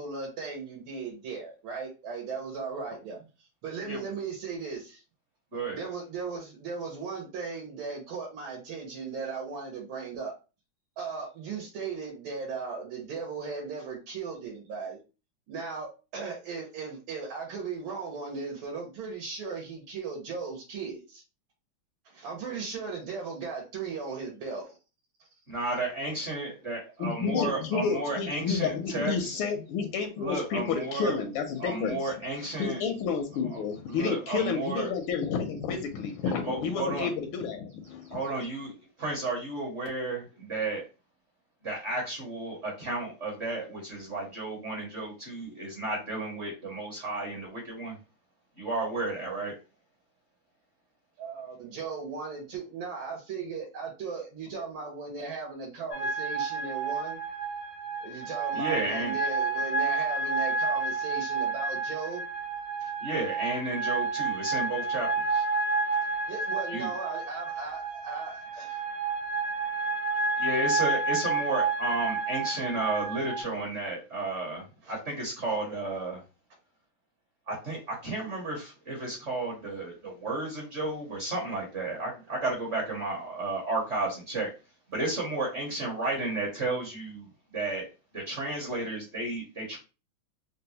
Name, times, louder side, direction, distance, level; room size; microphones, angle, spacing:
voice 1, 0.0-3.2 3.6-5.0 5.7-10.3 11.0-15.0 15.5-21.2 22.0-24.8 36.2-36.3 38.0-38.1 51.2-57.2 58.0-62.2 62.8-62.9 66.0-68.7 74.8-74.9, right 4 dB, 80° right, 1.6 m, -37 dB
voice 2, 25.5-29.4 30.2-31.2 31.6-32.8 33.5-33.6 33.9-34.9 36.4-37.1 38.1-38.7 39.0-40.8 41.6-48.0 48.6-49.5 58.5-59.1 63.0-65.4 66.7-66.9 70.4-76.2 77.5-84.5 84.9-87.3 87.5-87.9 88.1-89.8, right 2 dB, 45° right, 1.0 m, -33 dB
voice 3, 27.0-38.2, left 6 dB, 85° left, 1.4 m, -31 dB
sound 1, 55.9-73.4, right 4 dB, 45° left, 0.4 m, -30 dB
3.8 x 2.2 x 2.6 m
omnidirectional pair, 2.2 m